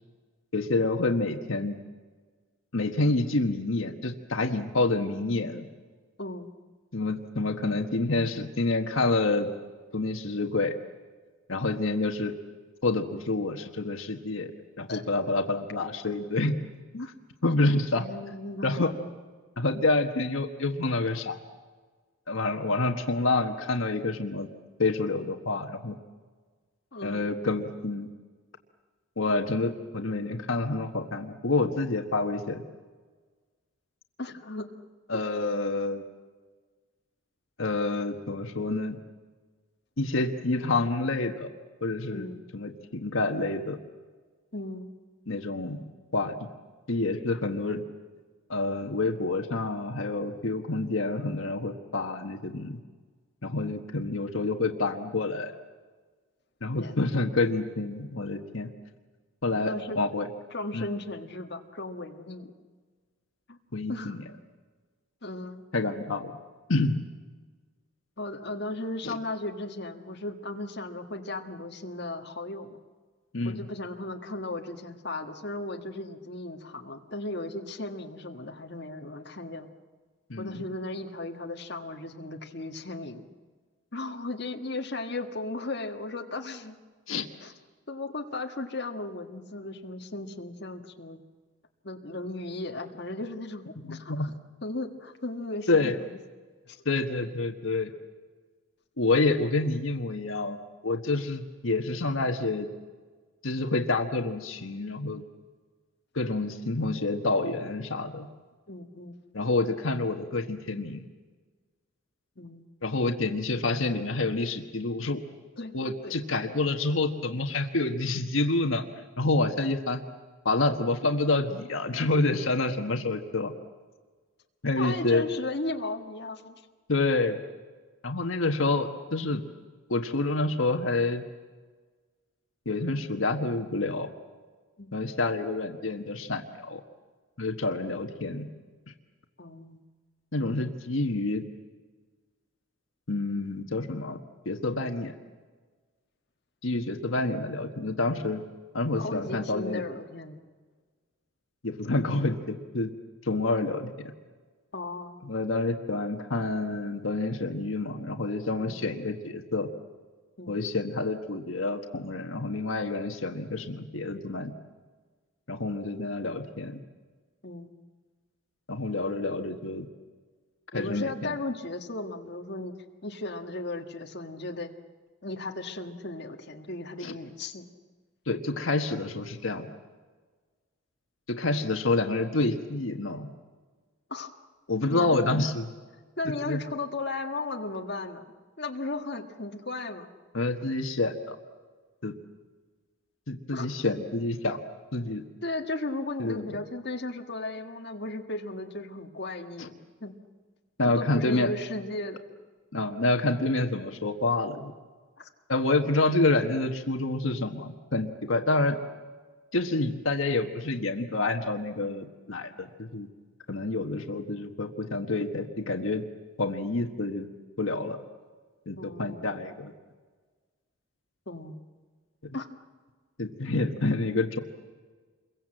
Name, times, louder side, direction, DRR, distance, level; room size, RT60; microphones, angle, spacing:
voice 1, 0.5-1.8 2.7-5.7 6.9-9.5 9.9-10.8 11.5-12.3 12.8-14.5 14.8-16.5 16.9-17.1 17.4-18.1 18.6-18.9 19.6-21.4 22.3-24.5 24.8-26.0 27.0-28.1 29.2-32.6 35.1-36.0 37.6-39.0 40.0-41.5 41.8-43.8 45.3-45.8 46.1-46.3 46.9-47.8 48.5-52.8 53.4-55.6 56.6-58.7 59.4-60.3 60.7-60.9 63.7-64.2 65.7-66.3 66.7-67.0 69.0-69.2 73.3-73.7 80.3-80.6 87.1-87.3 93.8-94.3 95.7-96.0 96.8-97.9 99.0-100.6 100.8-102.7 103.4-105.2 106.1-108.3 109.3-111.0 112.8-115.2 115.7-118.8 119.2-120.0 120.4-123.5 124.6-125.2 126.9-127.4 128.0-129.4 129.9-131.2 132.6-134.1 134.9-136.8 137.4-138.5 140.3-141.4 143.1-144.2 144.4-145.1 146.6-148.4 148.7-149.8 151.6-152.9 153.2-153.9 155.2-159.7 160.5-164.5 165.5-166.8 168.7-169.9 170.7-171.3 177.0-177.1 178.3-179.7 181.3-183.3 184.7-185.7 186.2-186.6 190.3-191.4 192.0-192.1 193.3-194.6 194.9-195.2 196.2-196.4 199.6-199.7 200.8-201.5 202.7-204.7 205.5-208.8 209.5-213.1 213.5-216.0 216.4-217.3 217.6-218.0 218.7-219.7 223.2-224.4, left 2 dB, 75° left, 5 dB, 1.4 m, -28 dB
voice 2, 6.2-6.5 14.9-15.0 18.0-19.0 26.9-27.3 34.2-34.7 42.1-42.4 44.5-44.9 56.7-57.0 59.7-60.0 60.5-62.5 63.5-63.6 63.9-64.3 65.2-65.6 68.2-72.8 73.4-79.7 80.4-83.3 83.9-86.8 87.4-87.5 87.9-91.2 91.8-94.3 94.6-96.2 96.7-96.8 108.7-109.1 112.4-112.6 115.6-115.8 116.0-116.1 116.5-116.6 124.8-126.6 134.8-134.9 139.4-139.8 149.0-150.4 154.7-155.2 158.6-158.8 160.4-160.6 167.4-167.7 170.7-172.7 173.0-174.7 175.2-177.7 184.1-184.3 184.9-185.4 186.2-188.2 188.6-190.1 193.5-193.7 195.4-200.1 201.0-202.2 205.2-205.3 218.8-219.3 221.3-221.6 222.3-222.5, left 2 dB, 55° left, 3 dB, 1.6 m, -36 dB
27.5 x 23.0 x 7.8 m, 1.4 s
head